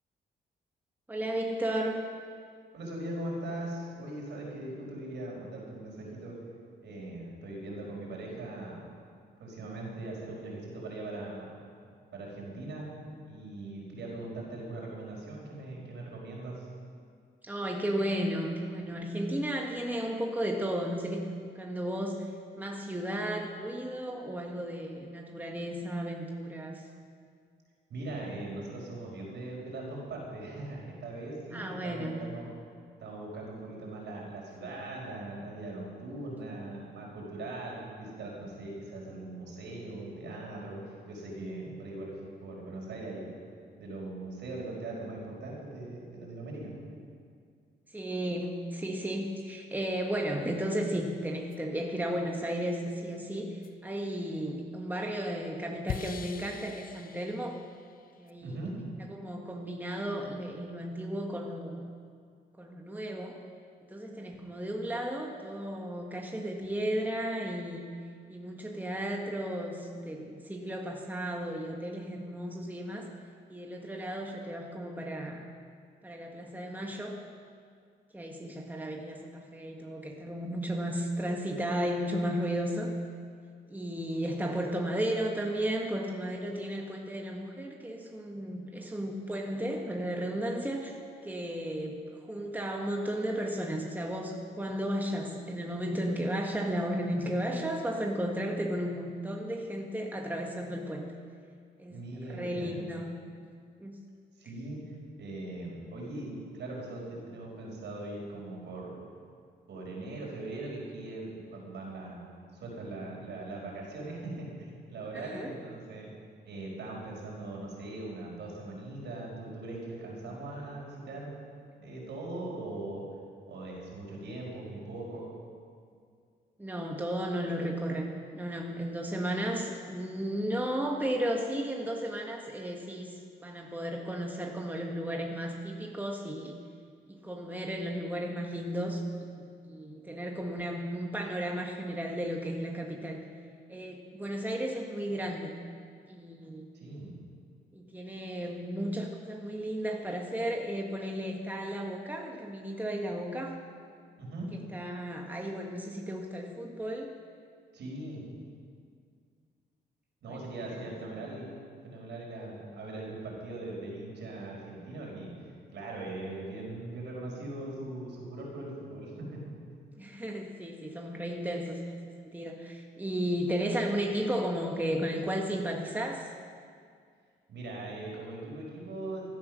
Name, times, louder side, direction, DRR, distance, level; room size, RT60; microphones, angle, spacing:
voice 1, 1.1-2.0 17.4-22.3 22.6-26.8 31.5-32.2 47.9-57.6 58.2-58.7 59.0-61.9 62.6-63.4 63.8-67.9 68.3-73.1 73.5-75.5 76.0-77.2 78.1-82.9 83.7-101.1 101.8-102.0 102.3-103.1 103.8-104.0 115.1-115.5 126.6-136.6 137.1-143.2 143.7-145.5 146.1-146.7 147.7-153.6 154.5-157.1 160.3-160.4 160.7-161.0 169.9-176.3, equal, 10° right, 1 dB, 1.6 m, -34 dB
voice 2, 2.7-6.3 6.8-8.8 9.4-11.6 12.1-12.9 13.2-16.7 27.9-32.5 33.0-42.2 42.4-43.3 43.8-46.7 58.4-58.8 101.9-102.8 104.3-109.0 109.7-116.1 116.4-121.4 121.8-123.0 123.4-125.3 146.7-147.1 154.2-154.5 157.7-158.2 160.2-161.5 161.8-165.3 165.7-169.4 177.5-179.3, right 2 dB, 75° right, -2 dB, 5.1 m, -40 dB
sound 1, 51.5-51.6 53.6-53.7 55.9-58.3, left 8 dB, 50° left, 0.7 m, -42 dB
16.5 x 11.0 x 6.3 m, 2.1 s
cardioid pair, 85°, 19 cm